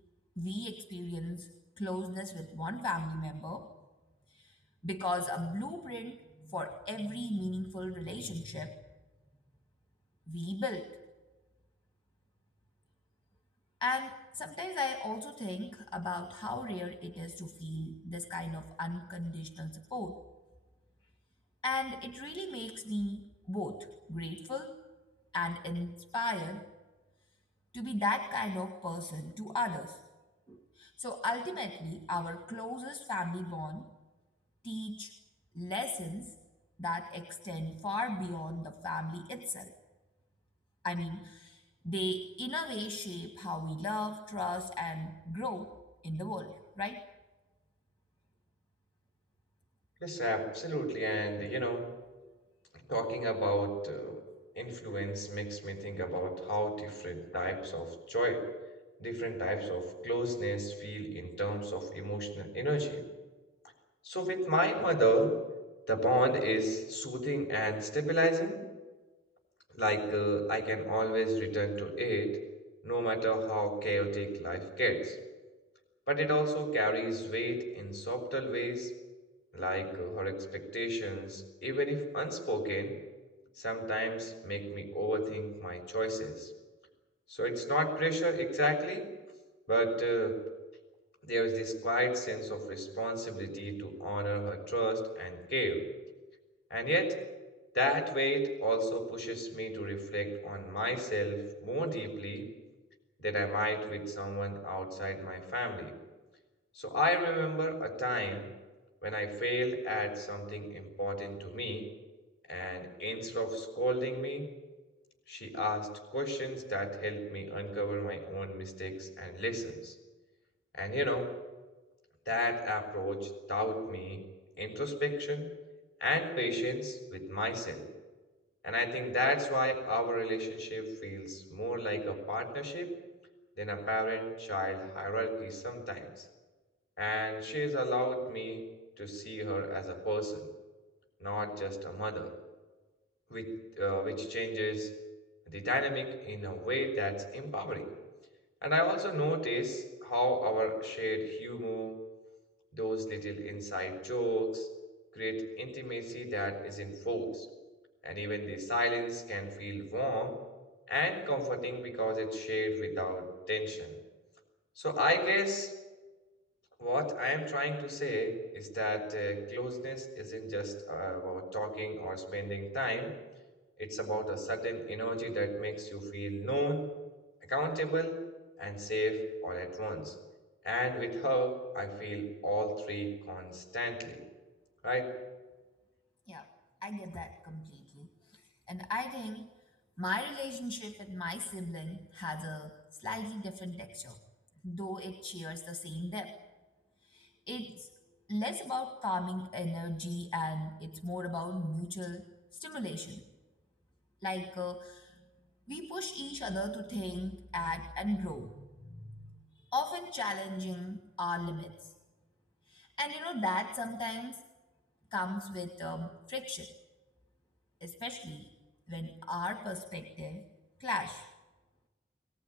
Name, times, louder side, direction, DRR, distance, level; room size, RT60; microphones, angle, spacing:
voice 1, 0.4-1.5 1.8-3.7 4.3-4.6 4.8-8.7 10.3-10.9 13.8-20.2 21.6-24.7 25.3-26.6 27.7-30.0 30.5-33.9 34.6-35.1 35.5-36.3 36.8-39.7 40.8-45.7 46.0-47.0 186.3-186.5 186.8-188.1 188.3-188.4 188.7-189.5 190.0-192.7 193.0-194.2 194.6-196.4 197.1-197.9 198.3-202.2 202.5-203.2 204.2-205.1 205.7-209.2 209.7-211.9 212.7-214.4 215.1-216.7 217.8-218.5 218.9-220.4 220.8-221.2, left 2 dB, 30° left, 4 dB, 1.8 m, -37 dB
voice 2, 50.0-51.9 52.7-54.1 54.6-58.5 59.0-63.0 64.0-65.4 65.9-68.6 69.7-72.3 72.8-75.2 76.1-78.9 79.5-83.0 83.6-86.5 87.3-89.1 89.7-90.4 91.2-95.8 96.7-97.1 97.7-102.5 103.2-105.9 106.7-108.5 109.0-111.9 112.5-114.5 115.3-119.9 120.8-121.3 122.3-124.2 124.6-125.5 126.0-127.9 128.6-132.9 133.6-136.3 137.0-138.7 139.0-140.5 141.2-142.3 143.3-144.9 145.5-147.8 148.6-152.0 152.7-154.7 155.1-157.4 158.0-160.3 160.9-163.9 164.8-165.7 166.8-173.1 173.8-176.9 177.5-178.2 178.6-180.1 180.6-184.2 184.8-185.1, equal, 65° left, 4 dB, 6.6 m, -33 dB
22.5 x 19.0 x 9.7 m, 1.2 s
head